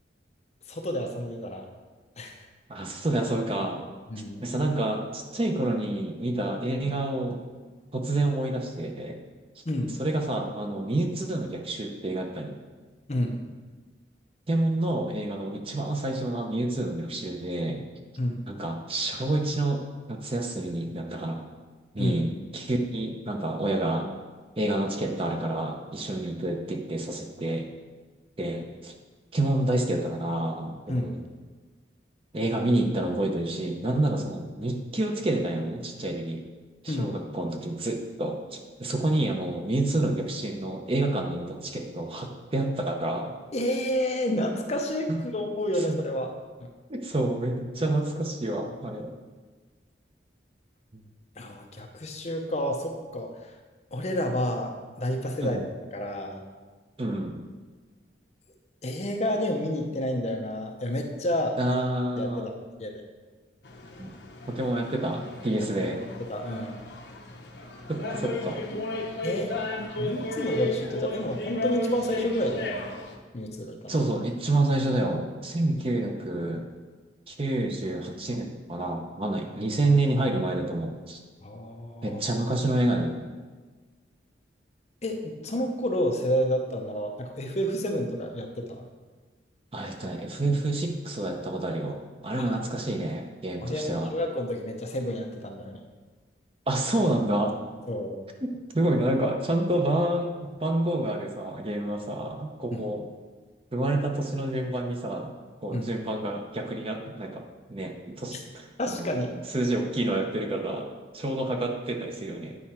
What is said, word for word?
外で遊んでたら、あ、外で遊ぶか。うん。さ、なんか、ちっちゃい頃に見た映画を突然思い出して、うん。それがさ、あの、ミュウツーの逆襲って映画だったり、うん。ポケモンの映画の一番最初のミュウツーの逆襲で、うん。なんか、小一の夏休みになったから、うん。に、急になんか親が映画のチケットあるから一緒に行くって言って誘って、で、ポケモン大好きだったから、うん。映画見に行ったの覚えてるし、なんならその日記をつけてたよね、ちっちゃい時に。うん。小学校の時にずっと。そこにあの、ミュウツーの逆襲の映画館で見たチケットを貼ってあったから、ええー、懐かしいと思うよね、それは。そう、めっちゃ懐かしいわ、あれ。あ、逆襲か、そっか。俺らは大パ世代だっうん。たから、うん。映画でも見に行ってないんだよな。いや、めっちゃやってた、あ家で。ー、ポケモンやってた ?ティーエス で。やってた。うん。そっか。え、ミュウツーの逆襲って言ったら、でも本当に一番最初ぐらいだよね。ミュウツーだったの。そうそう、一番最初だよ。せんきゅうひゃくきゅうじゅうはちねんかな。わかんない。にせんねんに入る前だと思う。あめっちゃあ。昔の映画に。え、その頃世代だったんだろう。なんか エフエフセブン とかやってた。あ、えっとね、エフエフシックス をやったことあるよ。あれは懐かしいね。ゲームとして俺、小は。学校の時めっちゃセブンやってたんだよね。あ、そうなんだ。そすごいな。なんか、ちゃんと番、番号があるさ、ゲームはさ、こう。うん。こう、生まれた年の順番にさ、こう、うん。順番が逆にな、なんかね、年、あの、確かに。数字大きいのやってるから、ちょうど測ってたりするよね。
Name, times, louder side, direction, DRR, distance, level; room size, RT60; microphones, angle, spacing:
voice 1, 0.7-1.7 2.2-2.4 4.1-4.4 9.7-9.9 13.1-13.4 18.2-18.4 22.0-22.2 30.9-31.1 36.9-37.1 43.5-46.3 51.4-53.3 53.9-54.7 55.0-55.6 55.9-56.4 58.8-61.6 62.2-62.5 62.8-63.0 65.9-66.0 66.3-66.8 69.2-69.5 70.0-72.8 73.3-73.9 81.4-82.2 85.0-88.9 92.4-92.5 93.6-95.8 97.9-98.1 102.7-102.9 105.7-105.9 108.3-108.4 108.8-109.3, equal, 35° left, 3 dB, 0.7 m, -29 dB
voice 2, 2.7-3.8 4.4-7.4 7.9-9.2 10.0-12.6 14.5-17.9 18.5-21.4 21.9-24.1 24.6-27.7 28.4-28.9 29.3-31.3 32.3-36.4 36.8-43.4 45.1-45.2 45.9-46.0 46.9-49.2 50.9-51.0 55.4-55.6 57.0-57.3 61.6-62.5 64.0-64.1 64.5-66.0 67.9-68.7 73.9-76.7 77.3-81.2 82.0-83.2 89.7-94.1 96.7-97.6 98.4-103.1 103.7-105.3 105.6-109.2 109.5-110.9 111.1-112.6, right 1 dB, 30° right, 3 dB, 0.7 m, -28 dB
sound 1, 63.6-73.1, left 2 dB, 65° left, 1.0 m, -34 dB
9.5 x 4.7 x 4.3 m, 1.4 s
head